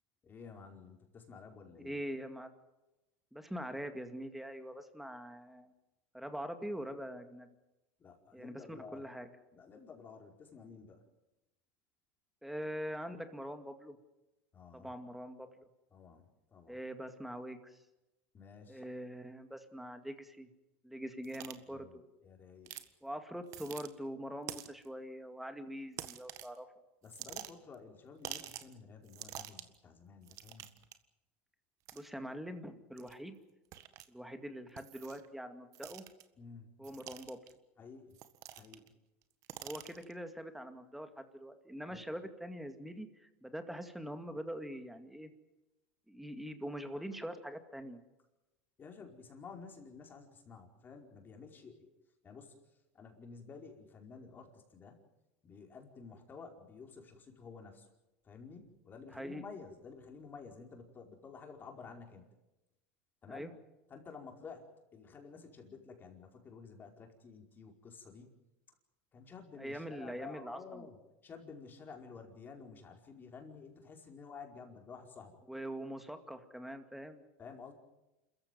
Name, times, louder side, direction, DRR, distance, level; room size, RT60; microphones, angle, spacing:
voice 1, 0.2-2.0 8.0-9.0 9.5-11.0 14.5-14.9 15.9-16.8 18.3-18.8 21.7-22.7 27.0-30.7 36.4-36.7 37.8-38.2 38.5-38.9 41.9-42.0 48.8-51.9 52.2-52.5 52.9-55.0 55.4-57.9 58.2-62.3 63.2-63.5 63.9-64.7 64.9-68.3 69.1-71.0 71.2-75.4 77.4-77.7, left 5 dB, 30° left, 3 dB, 4.8 m, -52 dB
voice 2, 1.8-2.5 3.3-5.7 6.1-7.5 8.3-9.3 12.4-14.0 14.7-15.7 16.7-17.8 18.7-20.5 20.8-21.9 23.0-26.7 31.9-33.4 34.1-36.0 36.8-37.4 39.6-45.3 46.1-48.0 59.1-59.5 63.3-63.5 69.6-70.9 75.5-77.2, equal, 5° right, 8 dB, 2.3 m, -43 dB
sound 1, 21.2-21.6 22.7-22.9 23.5-23.9 24.5-24.9 26.0-26.6 27.0-27.7 28.2-28.7 29.1-29.7 30.3-30.9 31.8-32.0 33.0-33.1 33.7-34.0 34.8-35.3 35.7-36.2 36.8-37.5 38.1-38.9 39.2-40.1, right 13 dB, 50° right, 1.6 m, -47 dB
27.0 x 15.0 x 9.4 m, 0.99 s
supercardioid pair, 105°, 7 cm